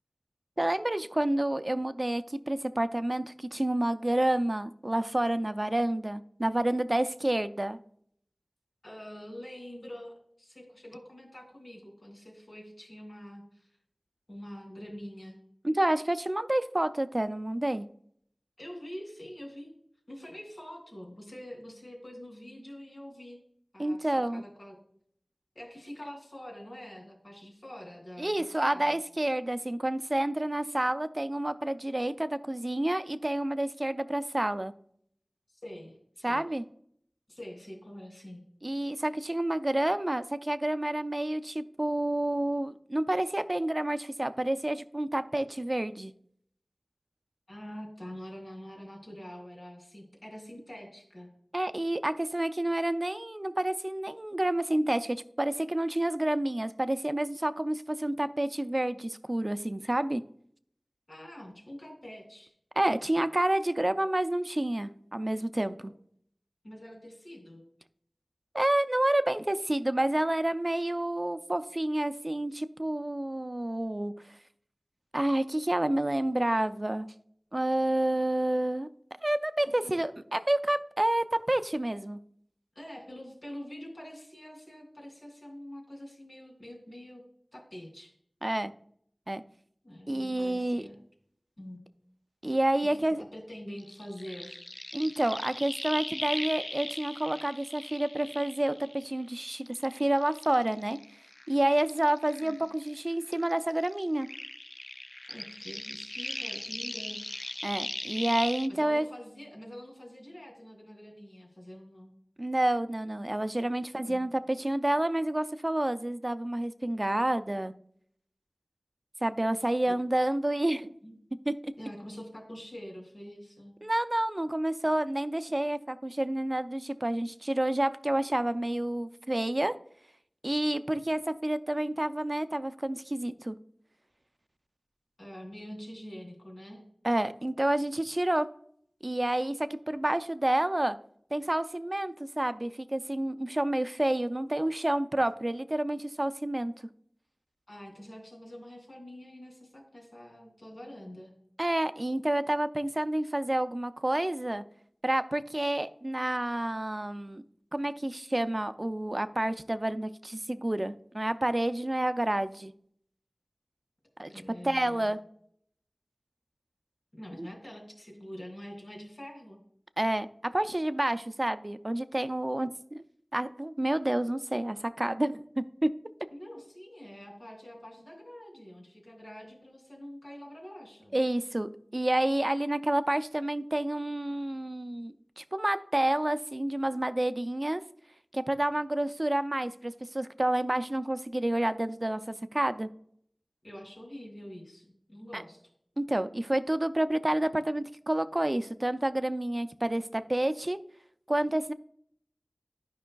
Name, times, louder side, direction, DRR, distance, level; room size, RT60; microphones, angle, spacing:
voice 1, 0.6-7.8 15.6-17.9 23.8-24.4 28.2-34.7 36.2-36.6 38.6-46.1 51.5-60.2 62.8-65.9 68.5-74.1 75.1-77.1 77.5-78.9 79.2-82.2 88.4-88.7 89.3-89.4 90.1-90.8 92.4-93.2 94.9-101.0 101.5-104.3 107.6-109.1 112.4-117.7 119.2-120.9 121.5-121.7 123.8-129.7 130.4-133.5 137.0-138.5 139.0-141.0 141.3-146.9 151.6-154.6 155.0-157.4 157.7-162.7 164.2-164.3 164.6-165.2 167.4-167.5 170.0-173.0 173.3-175.9 181.1-187.8 188.3-192.9 195.3-195.4 196.0-200.8 201.3-201.7, right 1 dB, 45° right, 11 dB, 0.4 m, -29 dB
voice 2, 8.8-13.7 14.3-15.4 18.6-19.7 20.1-23.4 23.7-24.8 25.5-29.0 35.5-36.4 37.3-38.4 47.5-51.3 61.1-62.5 65.9-66.0 66.6-67.6 79.6-80.1 82.7-87.2 87.5-88.1 89.8-91.0 91.6-91.8 92.8-94.6 102.4-102.6 105.3-107.2 108.7-112.1 114.0-114.2 119.9-120.0 121.0-121.2 121.8-123.7 135.2-136.8 147.7-151.3 164.3-165.1 167.1-169.6 176.3-181.1 193.6-195.6, equal, 75° left, 0 dB, 2.9 m, -45 dB
sound 1, 93.8-99.3 99.7-103.0 103.3-108.7, left 1 dB, 50° left, 0.3 m, -39 dB
12.0 x 5.5 x 2.3 m, 0.65 s
wide cardioid pair, 45°, 0 cm